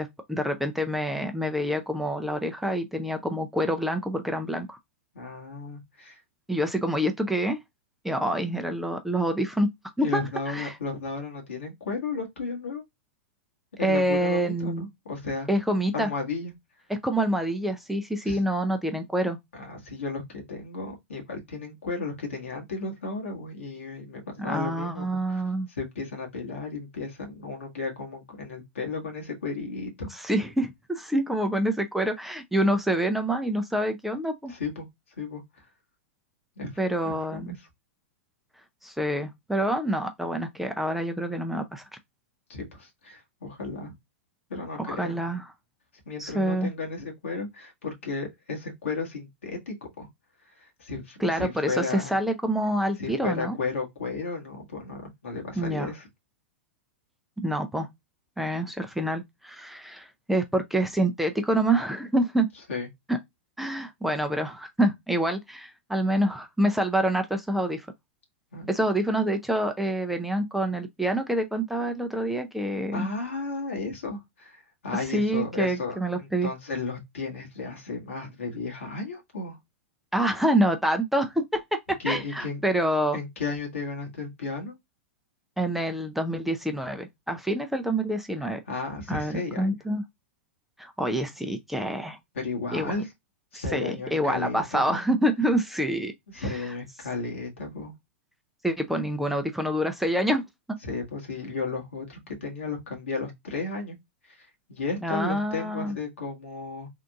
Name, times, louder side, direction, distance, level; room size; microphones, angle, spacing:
voice 1, 0.0-4.8 6.5-7.6 8.0-9.7 10.0-10.2 10.5-10.8 13.8-14.9 15.5-16.1 16.9-19.4 24.4-25.7 30.1-34.5 36.8-37.6 38.8-41.8 44.8-45.4 46.2-46.7 51.2-53.6 55.6-55.9 57.4-57.9 58.4-62.5 63.1-63.2 63.6-67.9 68.7-73.1 75.1-76.5 80.1-83.2 85.6-88.6 89.1-90.0 90.8-92.2 92.7-92.9 93.5-96.4 98.6-100.4 105.0-106.0, right 1 dB, 5° right, 0.5 m, -27 dB
voice 2, 5.1-6.2 10.0-12.8 13.8-15.5 15.9-16.5 18.2-18.4 19.5-25.4 25.7-30.1 34.5-34.9 35.2-35.4 36.6-36.8 37.0-37.7 42.5-43.9 44.5-45.1 46.0-50.1 50.6-52.1 53.0-56.1 62.7-62.9 68.5-68.7 72.9-79.6 82.0-82.6 83.1-84.7 88.7-89.7 92.3-93.1 93.5-95.0 96.3-97.9 100.8-104.0 104.2-106.9, left 4 dB, 80° left, 1.5 m, -34 dB
3.6 x 2.5 x 2.2 m
hypercardioid pair, 105°, 7 cm